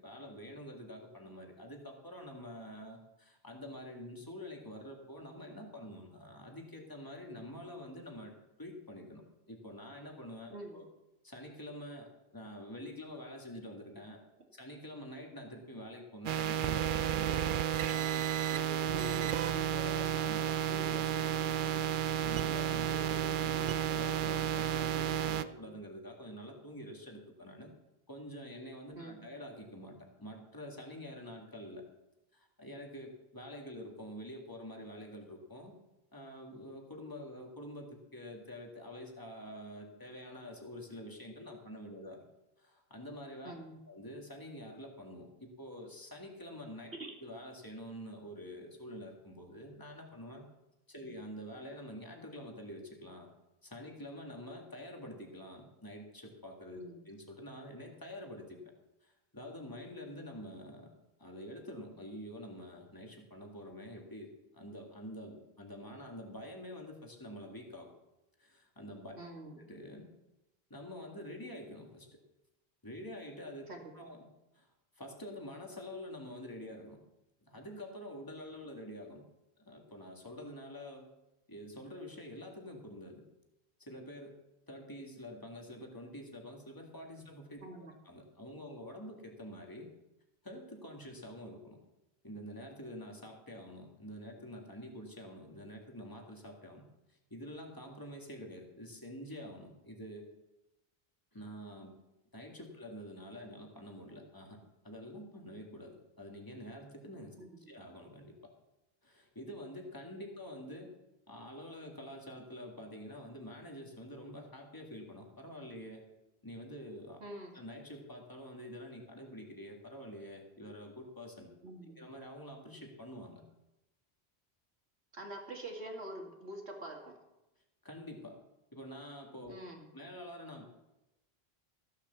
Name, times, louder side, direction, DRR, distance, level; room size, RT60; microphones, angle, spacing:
voice 1, 0.0-8.3 8.6-10.8 11.2-14.2 14.5-17.4 17.8-21.9 22.2-27.7 28.1-31.8 32.3-35.7 36.1-42.2 42.6-43.5 43.9-46.9 47.2-50.4 50.9-53.3 53.6-58.6 59.0-60.9 61.2-67.9 68.4-69.2 69.6-70.1 70.7-72.1 72.8-73.7 73.9-74.3 74.5-74.7 75.0-77.0 77.4-79.2 79.6-81.1 81.5-83.2 83.8-84.4 84.7-89.9 90.4-91.8 92.2-96.8 97.1-100.3 101.3-101.9 102.3-104.6 104.8-108.5 109.0-110.9 111.3-116.0 116.4-117.2 117.5-121.5 122.0-123.4 127.8-128.4 128.7-129.5 129.9-130.6, left 1 dB, 20° left, 1 dB, 2.1 m, -47 dB
voice 2, 10.5-10.8 28.9-29.3 43.4-43.8 47.0-47.1 56.8-57.0 69.2-69.6 73.7-74.1 87.6-87.9 107.4-107.7 117.2-117.5 121.6-122.0 125.1-127.1 129.5-129.9, right 1 dB, 90° right, 1 dB, 2.5 m, -46 dB
sound 1, 16.3-25.4, right 10 dB, 60° right, 0.6 m, -32 dB
15.0 x 7.4 x 6.9 m, 0.95 s
omnidirectional pair, 1.1 m